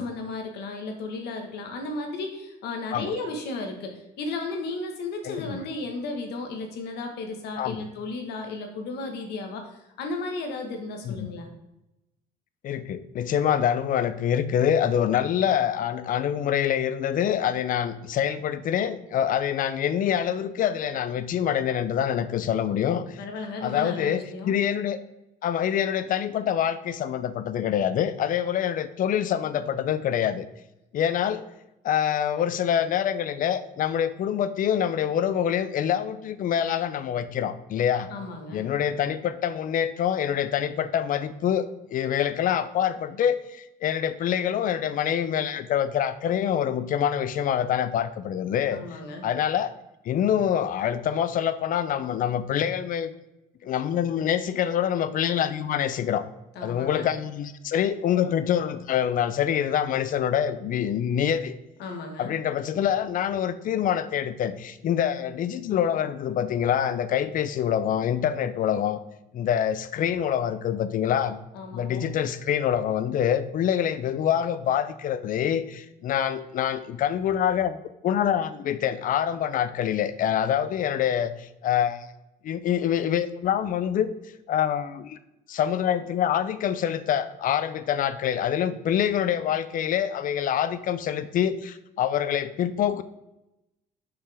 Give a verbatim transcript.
சம்மந்தமா இருக்கலாம், இல்ல தொழிலா இருக்கலாம். அந்த மாதிரி அ நெறைய ஆமா. விஷயம் இருக்கு. இதுல வந்து நீங்க சிந்திச்சது கண்டிப்பா. வந்து எந்த விதம்? இல்ல சின்னதா, பெருசா, இல்ல ஆமா. தொழிலா, இல்ல குடும்ப ரீதியாவா? அந்த மாரி ஏதாவது இருந்தா ம். சொல்லுங்களேன். இருக்கு. நிச்சயமா அந்த அனுபவம் எனக்கு இருக்குது. அது ஒரு நல்ல அணு அணுகுமுறையில இருந்தது. அதை நான் செயல்படுத்தினேன். அ அதை நான் எண்ணிய அளவிற்கு அதிலே நான் வெற்றியும் அடைந்தேன் என்று தான் எனக்கு சொல்ல முடியும். பரவால்லங்க. ரொம்ப நல்ல அதாவது விஷயம். இது என்னுடைய ஆமா. இது என்னுடைய தனிப்பட்ட வாழ்க்கை சம்பந்தப்பட்டது கிடையாது. அதேபோல என்னுடைய தொழில் சம்பந்தப்பட்டதும் கிடையாது. ஏனால், அ ஒரு சில நேரங்களிலே நம்முடைய குடும்பத்தையும், நம்முடைய உறவுகளையும் எல்லாவற்றிற்கும் மேலாக நம்ம வைக்கிறோம். இல்லையா? ஆமாங்க. என்னுடைய தனிப்பட்ட முன்னேற்றம், என்னுடைய தனிப்பட்ட மதிப்பு இவைகளுக்கெல்லாம் அப்பாற்பட்டு, என்னுடைய பிள்ளைகளும், என்னுடைய மனைவி மேல இருக்க வைக்கிற அக்கறையும் ஒரு முக்கியமான விஷயமாகத்தானே பார்க்கப்படுகிறது. ஆமாங்க. அதனால இன்னும் அழுத்தமா சொல்லப்போனா, நம்ம நம்ம பிள்ளைகள் மேல் நம்மள நம்ம நேசிக்கிறத விட நம்ம பிள்ளைகள அதிகமா நேசிக்கிறோம். அது ஆமாங்க. உங்களுக்காக இருந்தாலும் சரி, உங்க பெற்றோர்களுக்காக இருந்தாலும் சரி, இதுதான் மனுஷனோட வி நியதி. ஆமாங்க. அப்படின்ற பட்சத்துல நான் ஒரு தீர்மானத்தை எடுத்தேன். இந்த டிஜிட்டல் உலகம் இருக்குது பார்த்தீங்களா? இந்த கைபேசி உலகம், இன்டர்நெட் உலகம், இந்த ஸ்கிரீன் உலகம் இருக்குது பார்த்தீங்களா? இந்த ஆமாங்க. டிஜிட்டல் ஸ்கிரீன் உலகம் வந்து பிள்ளைகளை வெகுவாக பாதிக்கிறதை நான் நான் கண்கூடாக உணர ஆரம்பித்தேன் ஆரம்ப நாட்களிலே. அ அதாவது என்னுடைய அ இ இ இவை இவையெல்லாம் வந்து அ சமுதாயத்திலே ஆதிக்கம் செலுத்த ஆரம்பித்த நாட்களில், அதிலும் பிள்ளைகளுடைய வாழ்க்கையிலே அவைகள் ஆதிக்கம் செலுத்தி, அவர்களை பிற்போக்கு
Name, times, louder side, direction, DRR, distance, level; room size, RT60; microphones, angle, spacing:
voice 1, 0.0-11.5 23.2-24.6 38.1-38.6 48.7-49.2 56.5-57.1 61.8-62.3 71.5-72.0, left 3 dB, 80° left, 4 dB, 1.5 m, -34 dB
voice 2, 5.2-5.6 7.6-7.8 11.1-11.3 12.6-23.2 23.6-25.0 25.4-30.5 30.9-31.4 31.8-38.1 38.5-48.8 49.2-49.7 50.0-53.1 53.6-56.3 56.6-61.5 62.2-69.0 69.3-71.4 71.7-77.8 78.0-82.1 82.4-84.1 84.5-85.2 85.5-93.0, left 9 dB, 55° left, 13 dB, 0.6 m, -25 dB
6.8 x 5.7 x 3.4 m, 0.92 s
cardioid pair, 110°, 17 cm